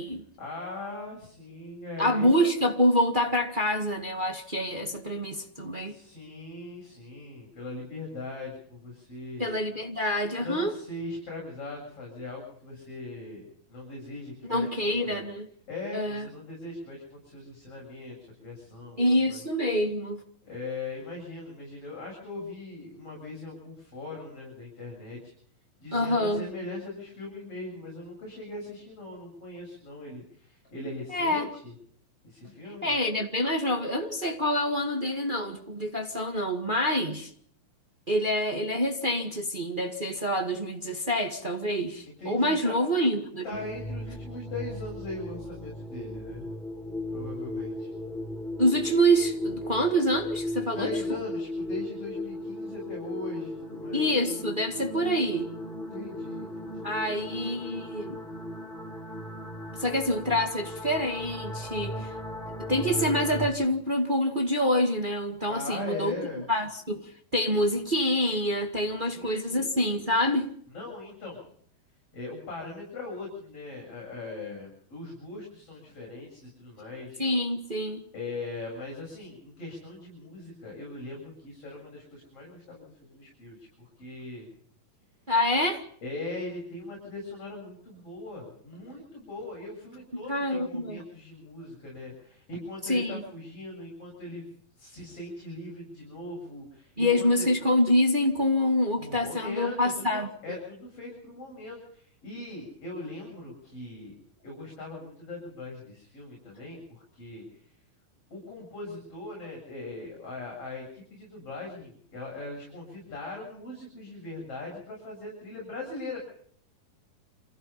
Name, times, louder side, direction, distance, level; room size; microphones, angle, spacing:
voice 1, 0.4-2.3 5.8-9.5 10.4-15.2 15.7-19.0 19.3-19.4 20.4-25.3 25.8-31.7 32.2-32.9 42.1-42.8 43.4-46.5 47.1-47.9 50.6-54.1 55.9-57.5 65.5-66.4 69.0-69.7 70.7-71.4 72.1-77.2 78.1-84.5 86.0-97.5 99.0-107.7 108.3-116.2, left 2 dB, 40° left, 8.9 m, -40 dB
voice 2, 2.0-5.9 9.4-10.7 14.4-15.5 15.9-16.3 19.0-20.2 25.9-26.5 31.1-31.5 32.8-37.3 38.1-43.4 48.6-51.2 53.9-55.4 56.8-58.2 59.8-62.1 62.7-66.1 66.5-67.0 67.3-70.5 77.2-78.0 85.3-85.8 90.1-91.0 92.9-93.2 97.0-100.3, equal, 25° right, 1.0 m, -26 dB
sound 1, 43.5-63.5, left 1 dB, ahead, 4.0 m, -36 dB
28.0 x 16.0 x 5.7 m
omnidirectional pair, 4.2 m